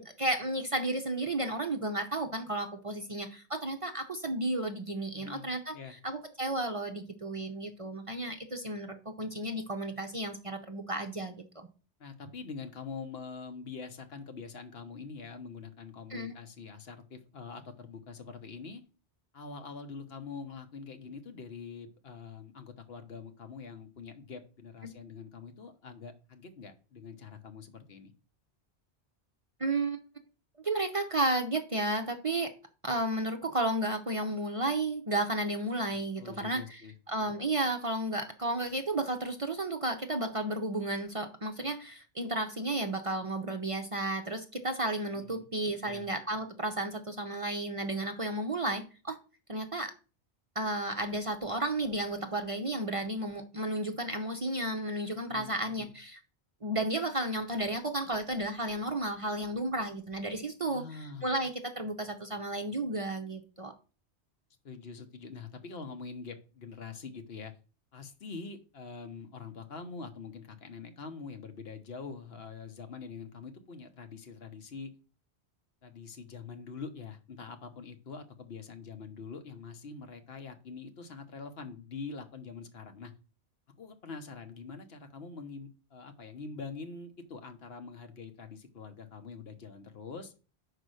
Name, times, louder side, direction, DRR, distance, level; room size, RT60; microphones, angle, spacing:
voice 1, 0.0-5.7 6.0-11.7 16.1-16.3 24.8-24.9 29.6-30.0 30.6-32.5 32.8-36.8 37.1-49.2 49.5-49.9 50.6-56.2 56.6-63.7, right 1 dB, 35° right, 5 dB, 0.6 m, -33 dB
voice 2, 5.1-6.0 12.0-18.8 19.3-28.1 35.9-36.9 37.2-37.3 45.1-45.5 45.8-46.1 55.3-55.9 60.7-61.3 64.6-67.5 67.9-74.9 75.8-83.1 83.8-90.3, left 5 dB, 65° left, 7 dB, 1.1 m, -44 dB
5.3 x 4.8 x 6.2 m, 0.35 s
omnidirectional pair, 1.1 m